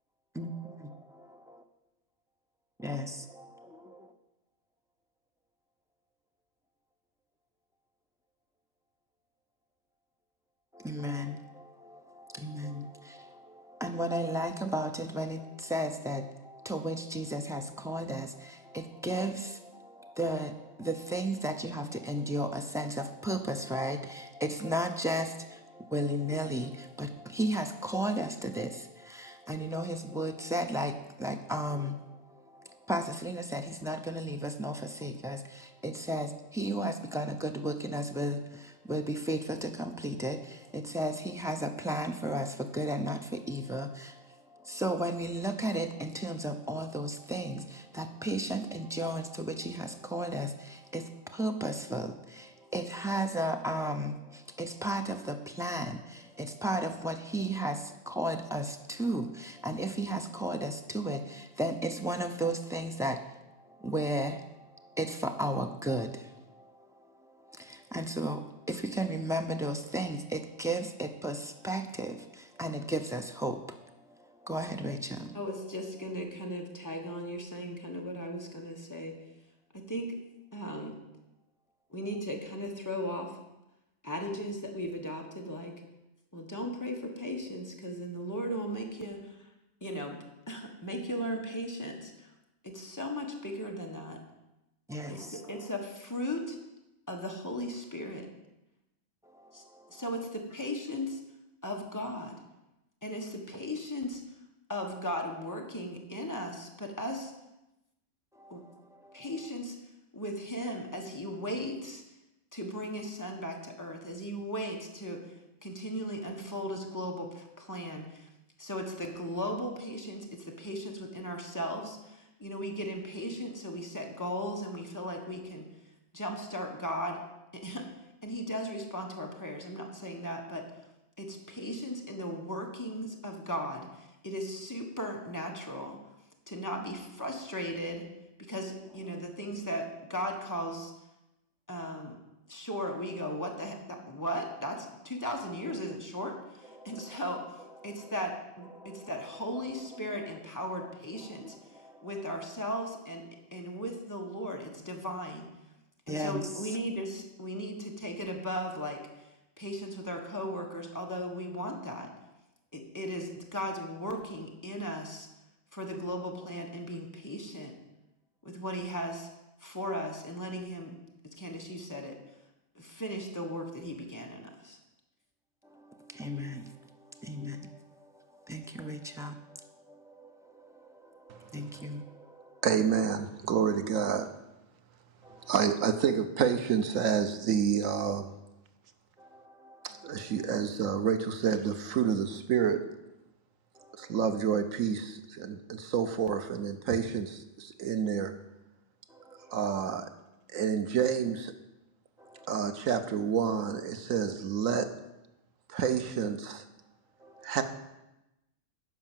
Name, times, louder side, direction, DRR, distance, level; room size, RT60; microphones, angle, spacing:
voice 1, 0.4-1.6 2.8-3.2 10.7-75.4 94.9-95.7 99.3-100.0 108.3-109.3 146.7-147.2 147.8-148.1 148.8-149.1 149.9-150.3 151.3-152.1 156.1-156.8 175.6-182.7 185.2-185.5 189.2-190.5 193.7-194.2 199.1-199.6 202.2-202.7 207.2-207.6, right 1 dB, 5° right, 4 dB, 0.3 m, -35 dB
voice 2, 75.3-79.2 79.7-80.2 80.5-81.0 81.9-83.4 84.0-85.7 86.3-89.5 89.8-90.2 90.5-92.3 92.6-94.2 95.1-96.6 97.1-98.3 99.5-99.6 99.9-101.2 101.6-102.3 103.0-104.2 104.7-107.3 108.5-108.6 109.1-109.8 110.1-112.0 112.5-118.3 118.6-125.7 126.1-127.2 127.5-127.9 128.2-130.6 131.2-136.0 136.5-138.1 138.4-140.9 141.7-142.2 142.5-151.5 152.0-153.2 153.5-155.5 156.1-159.3 159.6-162.1 162.7-165.3 165.7-167.7 168.4-169.3 169.6-170.9 171.4-172.1 172.7-174.8, equal, 15° left, 1 dB, 1.4 m, -37 dB
voice 3, 182.6-184.3 185.5-188.3 189.8-192.8 194.0-198.3 199.5-200.0 200.5-201.5 202.5-204.9 205.7-206.6 207.4-207.6, right 7 dB, 85° right, 9 dB, 1.2 m, -29 dB
11.5 x 4.8 x 7.4 m, 0.94 s
omnidirectional pair, 1.3 m